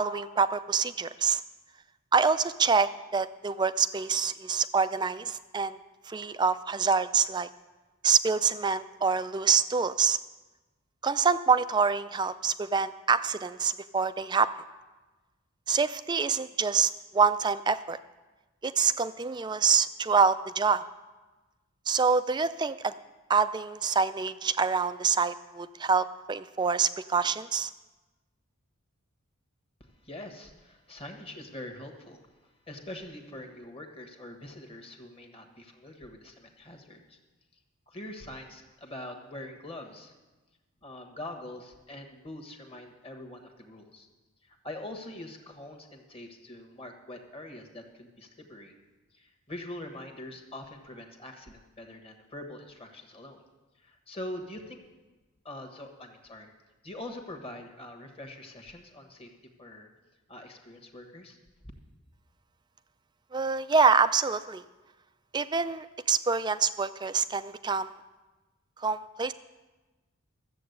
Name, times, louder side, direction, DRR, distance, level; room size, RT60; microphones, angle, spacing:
voice 1, 0.0-1.4 2.1-5.8 6.1-7.5 8.0-10.2 11.0-14.5 15.7-18.0 18.6-20.8 21.9-22.9 23.3-27.7 63.3-64.6 65.3-67.9 68.8-69.3, right 5 dB, 20° right, 13 dB, 0.3 m, -26 dB
voice 2, 29.8-32.2 32.7-37.2 37.9-40.1 40.8-44.1 44.4-48.7 49.1-53.4 53.8-54.8 55.4-56.5 56.8-59.3 59.6-59.9 60.3-61.4, left 1 dB, 25° left, 4 dB, 1.4 m, -44 dB
13.5 x 7.6 x 8.0 m, 1.2 s
head